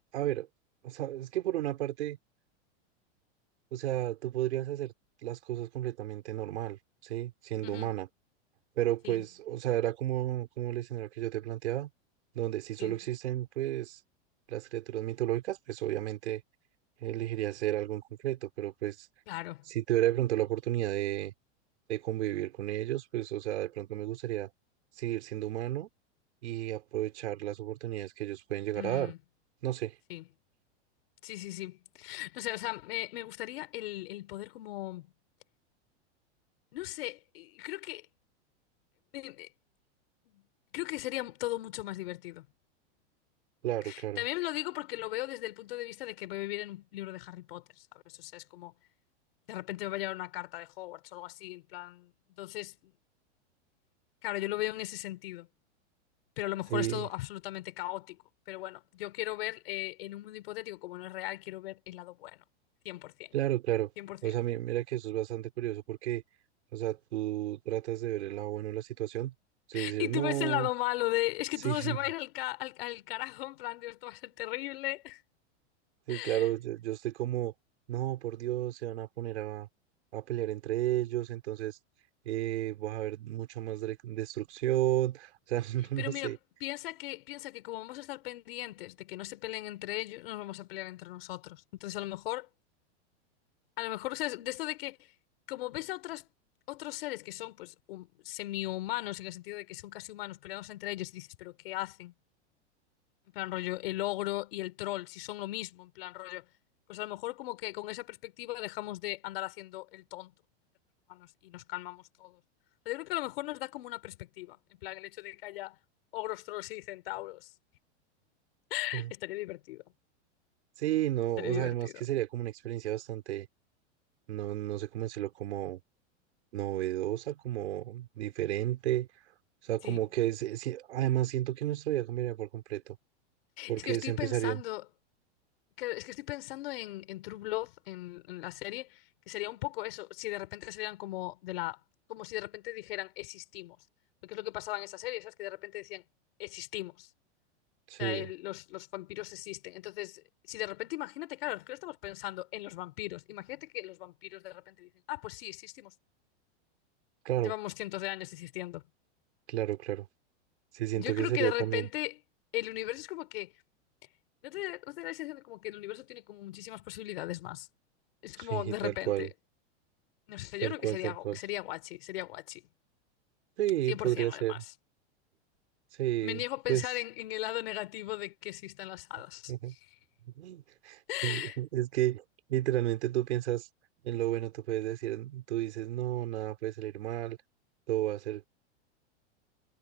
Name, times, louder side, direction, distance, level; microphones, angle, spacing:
voice 1, 0.1-0.5 0.8-2.2 3.7-4.9 5.2-8.1 8.8-11.9 12.3-14.0 14.5-16.4 17.0-19.1 19.7-21.3 21.9-24.5 24.9-25.9 26.4-29.1 29.6-30.0 43.6-44.2 56.7-57.1 63.3-63.9 64.2-66.2 66.7-69.3 69.7-70.7 71.6-72.0 76.1-77.5 77.9-79.7 80.1-81.8 82.3-86.4 118.9-119.1 120.8-123.5 124.3-125.8 126.5-129.1 129.6-133.0 133.7-134.6 147.9-148.3 157.2-157.5 159.5-160.1 160.7-161.9 168.4-169.3 170.6-171.4 173.6-174.6 175.9-176.4 176.7-176.8 179.5-179.7 180.4-182.2 182.5-183.7 184.0-187.4 187.9-188.5, right 14 dB, 75° right, 4.7 m, -32 dB
voice 2, 7.6-8.0 9.0-9.2 12.8-13.0 19.3-19.6 28.7-29.2 30.1-30.3 31.2-35.1 36.7-38.1 39.1-39.5 40.3-40.4 40.7-42.5 43.8-48.7 49.5-52.1 52.4-52.9 54.2-55.5 56.4-58.2 58.5-62.4 62.8-63.3 64.0-64.2 69.7-75.2 76.1-76.5 86.0-86.3 86.6-92.5 93.8-95.1 95.5-96.3 96.7-102.1 103.3-106.4 106.9-110.3 111.1-112.4 112.8-115.8 116.1-117.5 118.7-119.8 121.4-121.9 129.8-130.0 133.6-134.8 135.8-141.8 142.1-143.8 144.2-146.0 146.4-147.1 148.0-150.2 150.5-155.9 157.4-158.8 161.0-162.2 162.5-163.5 164.4-167.7 168.2-169.3 170.3-172.6 173.9-174.6 176.2-179.8 181.1-181.6, left 18 dB, 55° left, 5.0 m, -38 dB
supercardioid pair, 160°, 34 cm